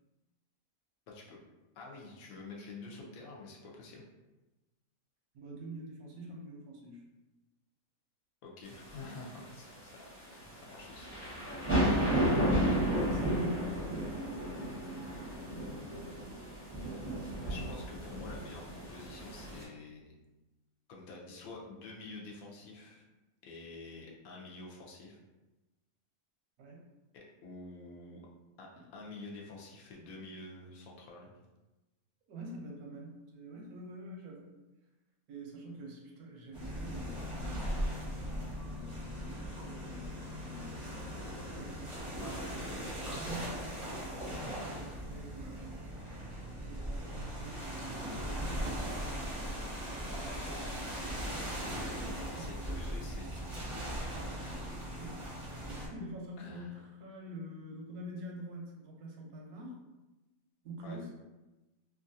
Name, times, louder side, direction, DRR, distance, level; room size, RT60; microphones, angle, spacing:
voice 1, 1.1-1.4 1.8-4.0 8.4-11.1 17.5-20.2 20.9-23.0 23.4-25.2 27.1-28.2 28.6-31.4 42.2-43.1 50.1-51.3 52.2-53.5 54.2-54.5 56.4-56.8 60.8-61.0, left 2 dB, 75° left, -2 dB, 1.0 m, -48 dB
voice 2, 5.3-7.0 11.8-15.9 26.6-26.9 28.8-28.9 32.3-34.5 35.3-40.9 41.5-45.9 46.6-48.8 49.8-50.6 52.0-53.1 54.0-55.2 55.7-59.8 60.6-61.1, right 1 dB, 85° right, 0 dB, 1.2 m, -46 dB
sound 1, 8.7-19.6, equal, 10° left, 0.8 m, -33 dB
sound 2, 36.5-55.9, equal, 35° right, 0.5 m, -39 dB
3.1 x 2.4 x 2.6 m, 1.1 s
omnidirectional pair, 1.5 m